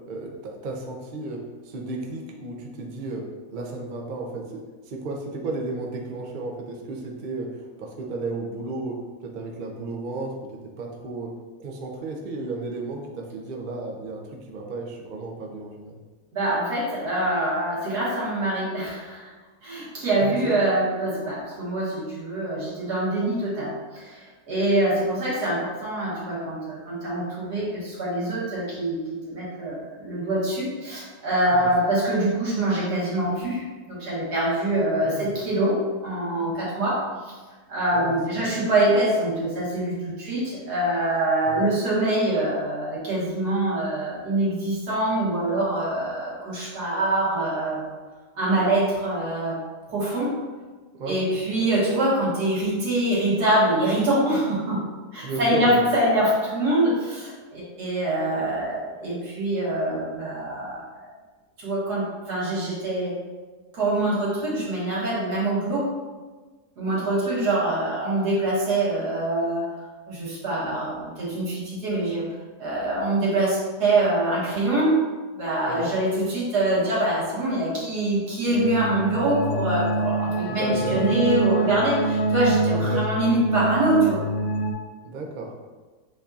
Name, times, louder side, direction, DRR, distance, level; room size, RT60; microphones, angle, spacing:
voice 1, 0.1-10.3 10.8-11.3 11.6-16.0 20.2-20.6 31.5-31.7 35.0-35.3 37.9-38.4 41.4-41.7 51.0-51.2 51.5-51.7 55.2-55.8 75.6-75.9 80.5-81.1 82.8-83.0 83.3-83.4 85.0-85.6, right 3 dB, 60° right, 0 dB, 0.5 m, -33 dB
voice 2, 16.3-19.3 19.6-37.0 37.3-37.4 37.7-48.0 48.4-49.6 49.9-50.4 51.1-54.8 55.1-60.9 61.6-63.2 63.7-65.9 66.8-69.7 70.1-72.3 72.6-75.0 75.3-84.2, right 1 dB, 85° right, -7 dB, 2.1 m, -24 dB
sound 1, 78.5-84.7, right 2 dB, 65° left, 0.8 m, -25 dB
7.4 x 2.7 x 2.4 m, 1.3 s
omnidirectional pair, 1.6 m